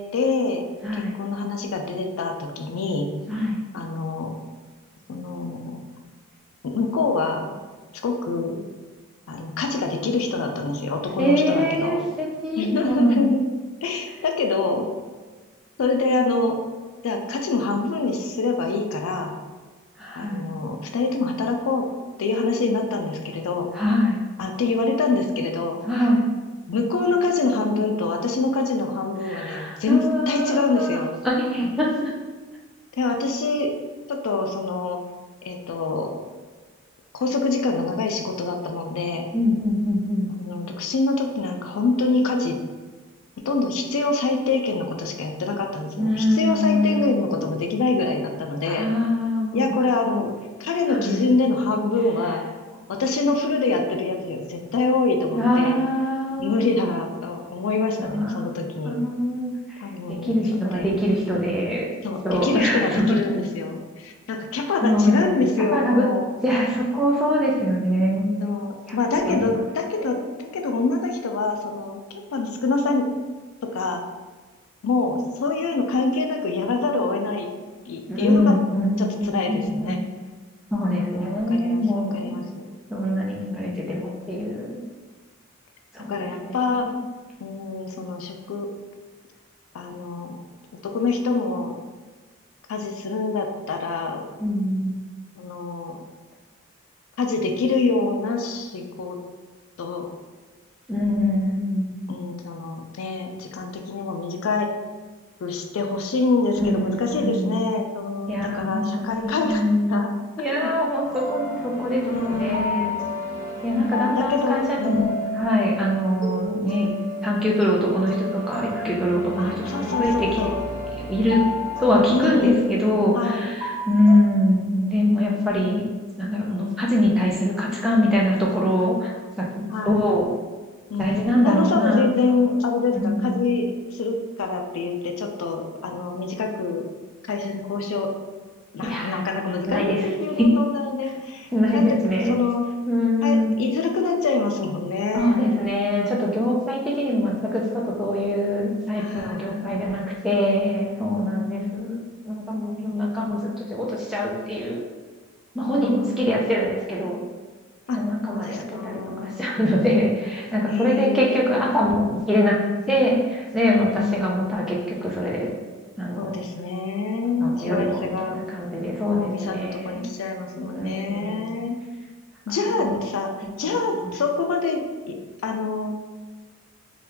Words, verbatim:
で、結はい。婚の話が出てた時に、はい。あの、その、向こうはすごく、あの、家事ができる人だったんですよ、男の人だけえー、ど。素敵。はい。だけど、それであの、じゃあ家事も半分にすればいいから、あはい。の、二人とも働こうっていう話になったんですけれど、はい。あ、って言われたんですけれど、はい。向こうの家事の半分と私の家事の半分がね、う絶対違うんですよ。わー、はい。で、私、ちょっとその、えっと、拘束時間が長い仕事だったもんで、うんうんうんあの独身の時なんか本当に家事、ほとんど必要最低限のことしかやってなかったんです。うん。うもう必要最低限のーん。こともできないぐらいだったのあで、いや、これあの、彼の基準での半分は、私のフルでやってるやつより絶対多いと思あ、って、無理だなと思いましたね、その時あ、に。多できる分、そ人はできれで、る人で、そう、できそう。る人はできるんですよ。なんかキャパがそうですね。違うんですキャパがよ。ぶ、いや、そこそうですよね。そう、まあ、だけど、やっぱり。だけど、だけど女の人は、その、キャパの少なさとか、もうそういうの関係なくやらざるを得ないっうんうていうのがちょっと辛いですよん。ね。そうですうん、わかりね。ます、わかりもます。う、どんなに疲れててもっていう。そうだからやっですね。ぱ、うん、その職、あの、男の人も家事するんだったら、うん。あの、家事できるような仕事、うん。うん、そのね、時間的にも短くしてほしいんですうけど、難しいですん。ね。その、だいやから社会ー、う課題ん。が。いやー、ほんと、そこですよね。いや、なんかだんだん会だけど、社でも、はい、あのね、産休取る男の人とか、育休取る男の人あ、とかそうそう増えてきそうそているとは聞くんですけう。ど、はい。うん、でもやっぱり、なんだろう、この家事に対する価値観みたいなところがきっはい。とうん。大事なんだ旦那ろうさんも全な。然、あれですか、家うん、事するからって言って、ちょっと、あの、短く会社に交渉、いやな、なかなか難しー、ないでいですよね、そんす。なね。ないでだって、そすね。の、うはい、言ん。いづらくなっちゃいますもんそうでね。すね。ちょっと業界的にも全くちょっとそういうタイプの業界じゃなくて、そうなんです。なんかもう夜中もずっと仕事しちゃうっていう。まあ本人も好きでやってるんですけど、夜あ、中までやっそうですか。てたりとかしちゃうので、なんかそれで結局朝も起きれなくて、で、私がまた結局それで、あの、そうですね。あ夜もみたいな幸せが、感じで、そうでみさんのとこに来すね。ちゃいますもんそうですね。ね。じゃああの、さ、じゃあ、そこまで、いあの、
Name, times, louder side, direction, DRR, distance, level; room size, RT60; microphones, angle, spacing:
voice 1, 0.0-0.7 1.2-3.1 3.7-4.3 5.1-5.8 6.6-7.6 8.0-8.7 9.3-12.0 12.6-13.4 13.8-14.9 15.8-16.6 17.0-19.4 20.2-21.9 22.2-23.7 24.4-25.8 26.7-31.1 33.0-33.7 34.1-35.0 35.4-36.2 37.2-39.3 40.4-42.6 43.5-48.9 49.5-50.3 50.6-52.5 52.9-55.8 56.4-59.0 59.8-61.0 62.0-66.2 68.4-73.1 73.7-74.0 74.8-77.5 77.9-78.5 79.0-80.0 80.8-82.6 83.4-84.4 86.1-86.9 87.4-88.7 89.7-90.4 90.8-91.7 92.7-94.2 95.3-96.0 97.2-99.2 99.8-100.1 102.1-104.7 105.4-109.6 109.9-110.1 110.5-110.7 112.0-113.0 113.7-115.4 119.4-120.6 122.1-122.7 123.2-123.4 126.5-127.0 129.7-130.2 130.9-136.8 137.3-138.1 138.7-142.0 142.3-142.6 143.2-145.7 149.0-150.0 151.1-152.0 155.6-156.6 157.9-158.0 158.3-159.4 160.7-161.6 163.7-164.6 166.2-168.4 169.1-171.8 172.5-175.2 175.4-176.0, left 3 dB, 80° left, 4 dB, 0.4 m, -25 dB
voice 2, 0.8-1.1 3.3-3.6 11.2-13.3 20.0-20.5 23.7-24.2 25.8-26.2 29.2-31.0 31.2-32.1 39.3-40.3 46.0-47.1 48.7-49.7 50.9-51.2 55.3-56.6 58.0-58.5 58.8-59.8 60.1-61.8 62.2-63.2 64.8-65.3 65.7-66.1 66.4-68.6 68.8-69.6 70.0-70.2 78.1-80.0 80.7-82.3 82.9-84.8 85.9-87.0 94.4-95.0 100.9-101.9 106.5-107.6 108.3-110.0 110.4-112.9 113.6-116.9 117.2-120.5 120.9-121.4 121.8-125.8 126.2-130.3 131.0-132.1 132.9-133.4 138.8-139.3 139.7-140.0 140.4-140.5 141.5-142.3 142.9-143.6 145.1-152.0 152.2-154.8 155.5-157.2 157.9-162.6 162.9-165.5 166.0-166.4 167.4-170.0 170.6-171.4 172.5-173.0 173.7-173.8 174.0-174.2, left 1 dB, ahead, -4 dB, 0.3 m, -23 dB
sound 1, 111.0-124.2, left 2 dB, 30° right, 1.1 m, -31 dB
2.8 x 2.3 x 3.3 m, 1.3 s
head